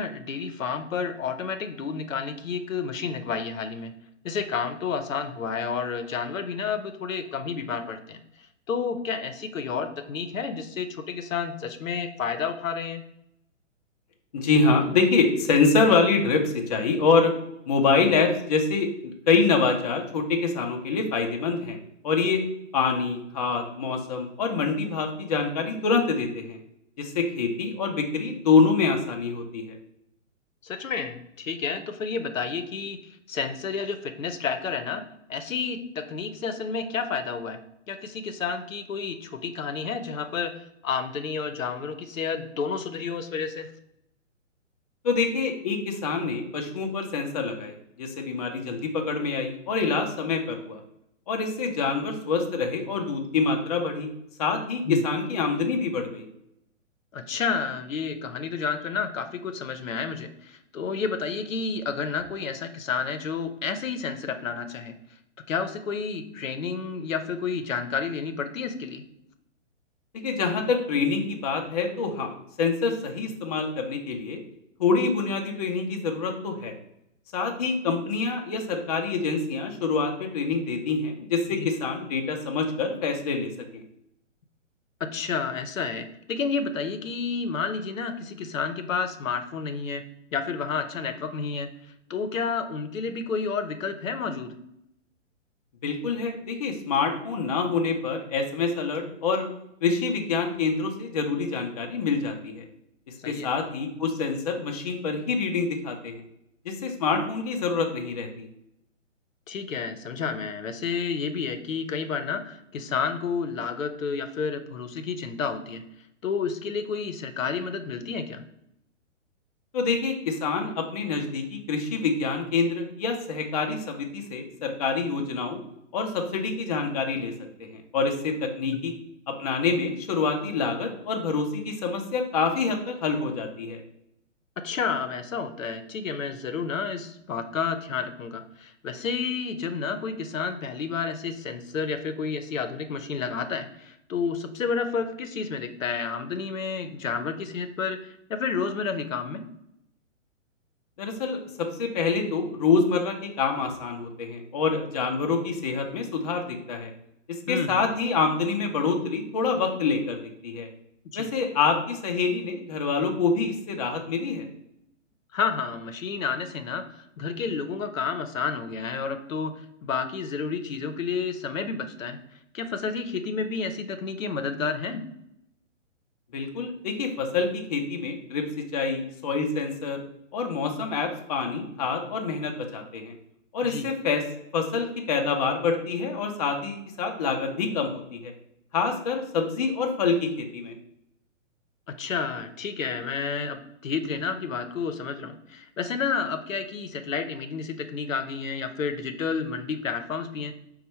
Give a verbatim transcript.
Dairy farm पर automatic दूध निकालने की एक मशीन लगवाई है हाल ही में। जिससे काम तो आसान हुआ है और जानवर भी ना अब थोड़े कम ही बीमार पड़ते हैं। तो क्या ऐसी कोई और तकनीक है जिससे छोटे किसान सच में फायदा उठा रहे हैं? जी हाँ, देखिए सेंसर वाली ड्रिप सिंचाई और मोबाइल ऐप्स जैसे कई नवाचार छोटे किसानों के लिए फायदेमंद हैं और ये पानी, खाद, मौसम और मंडी भाव की जानकारी तुरंत देते हैं, जिससे खेती और बिक्री दोनों में आसानी होती है। सच में ठीक है, तो फिर ये बताइए कि सेंसर या जो फिटनेस ट्रैकर है ना, ऐसी तकनीक से असल में क्या फायदा हुआ है? क्या किसी किसान की कोई छोटी कहानी है जहाँ पर आमदनी और जानवरों की सेहत दोनों सुधरी हो इस वजह से? तो देखिए एक किसान ने पशुओं पर सेंसर लगाए, जिससे बीमारी जल्दी पकड़ में आई और इलाज समय पर हुआ और इससे जानवर स्वस्थ रहे और दूध की मात्रा बढ़ी। साथ ही किसान की आमदनी भी बढ़ गई। अच्छा, ये कहानी तो जानकर ना काफ़ी कुछ समझ में आया मुझे। तो ये बताइए कि अगर ना कोई ऐसा किसान है जो ऐसे ही सेंसर अपनाना चाहे, तो क्या उसे कोई ट्रेनिंग या फिर कोई जानकारी लेनी पड़ती है इसके लिए? देखिए जहाँ तक ट्रेनिंग की बात है तो हाँ, सेंसर सही इस्तेमाल करने के लिए थोड़ी बुनियादी ट्रेनिंग की ज़रूरत तो है। साथ ही कंपनियां या सरकारी एजेंसियां शुरुआत में ट्रेनिंग देती हैं, जिससे किसान डेटा समझकर फैसले ले सकें। अच्छा, ऐसा है। लेकिन ये बताइए कि मान लीजिए ना किसी किसान के पास स्मार्टफ़ोन नहीं है या फिर वहाँ अच्छा नेटवर्क नहीं है, तो क्या उनके लिए भी कोई और विकल्प है मौजूद? बिल्कुल है, देखिए स्मार्टफोन ना होने पर एसएमएस अलर्ट और कृषि विज्ञान केंद्रों से जरूरी जानकारी मिल जाती है। इसके सही है। साथ ही कुछ सेंसर मशीन पर ही रीडिंग दिखाते हैं, जिससे स्मार्टफोन की ज़रूरत नहीं रहती। ठीक है, समझा मैं। वैसे ये भी है कि कई बार ना किसान को लागत या फिर भरोसे की चिंता होती है, तो इसके लिए कोई सरकारी मदद मिलती है क्या? तो देखिए किसान अपने नज़दीकी कृषि विज्ञान केंद्र या सहकारी समिति से सरकारी योजनाओं और सब्सिडी की जानकारी ले सकते हैं और इससे तकनीकी अपनाने में शुरुआती लागत और भरोसे की समस्या काफ़ी हद तक हल हो जाती है। अच्छा, अब ऐसा होता है। ठीक है, मैं ज़रूर ना इस बात का ध्यान रखूँगा। वैसे जब ना कोई किसान पहली बार ऐसे सेंसर या फिर कोई ऐसी आधुनिक मशीन लगाता है, तो सबसे बड़ा फ़र्क किस चीज़ में दिखता है? आमदनी में, जानवर की सेहत पर या फिर रोज़मर्रा के काम में? दरअसल सबसे पहले तो रोजमर्रा के काम आसान होते हैं और जानवरों की सेहत में सुधार दिखता है। इसके हुँ, साथ ही आमदनी में बढ़ोतरी थोड़ा वक्त लेकर दिखती है। जी। वैसे आपकी सहेली ने घर वालों को भी इससे राहत मिली है? हाँ, हाँ, मशीन आने से ना घर के लोगों का काम आसान हो गया है और अब तो बाकी ज़रूरी चीज़ों के लिए समय भी बचता है। क्या फसल की खेती में भी ऐसी तकनीकें मददगार हैं? बिल्कुल, देखिए फसल की खेती में ड्रिप सिंचाई, सॉइल सेंसर और मौसम ऐप्स पानी, खाद और मेहनत बचाते हैं और जी। इससे फैस- फसल की पैदावार बढ़ती है और साथ ही साथ लागत भी कम होती है, खासकर सब्जी और फल की खेती में। अच्छा, ठीक है, मैं अब धीरे-धीरे ना आपकी बात को समझ रहा हूँ। वैसे ना अब क्या है कि सैटेलाइट इमेजिंग जैसी तकनीक आ गई हैं या फिर डिजिटल मंडी प्लेटफ़ॉर्म्स भी हैं।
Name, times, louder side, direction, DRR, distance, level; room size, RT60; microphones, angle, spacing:
voice 1, 0.0-3.9 4.2-8.2 8.7-13.0 30.6-35.0 35.3-37.6 37.9-40.5 40.8-43.7 54.9-55.0 57.1-65.0 65.5-69.0 81.6-81.7 85.0-90.0 90.3-91.7 92.1-94.5 103.2-103.5 109.5-115.8 116.2-118.4 128.7-128.8 134.6-149.4 157.5-157.7 161.1-161.3 165.3-169.5 169.8-172.2 172.5-175.0 183.6-183.9 191.9-200.5, left 5 dB, 85° left, 8 dB, 0.6 m, -30 dB
voice 2, 14.3-17.3 17.7-18.9 19.3-21.8 22.0-22.4 22.7-26.6 27.0-29.8 45.0-50.8 51.3-54.1 54.4-56.3 70.2-74.4 74.8-76.7 77.3-83.8 95.8-99.5 99.8-102.7 103.3-106.1 106.6-108.5 119.7-125.6 125.9-127.3 127.7-128.9 129.4-133.8 151.0-156.9 157.3-160.7 161.1-164.5 176.3-180.0 180.3-183.1 183.5-184.2 184.5-188.3 188.7-190.7, left 4 dB, 30° left, 2 dB, 0.4 m, -26 dB
4.3 x 2.2 x 4.1 m, 0.79 s
hypercardioid pair, 135°, 39 cm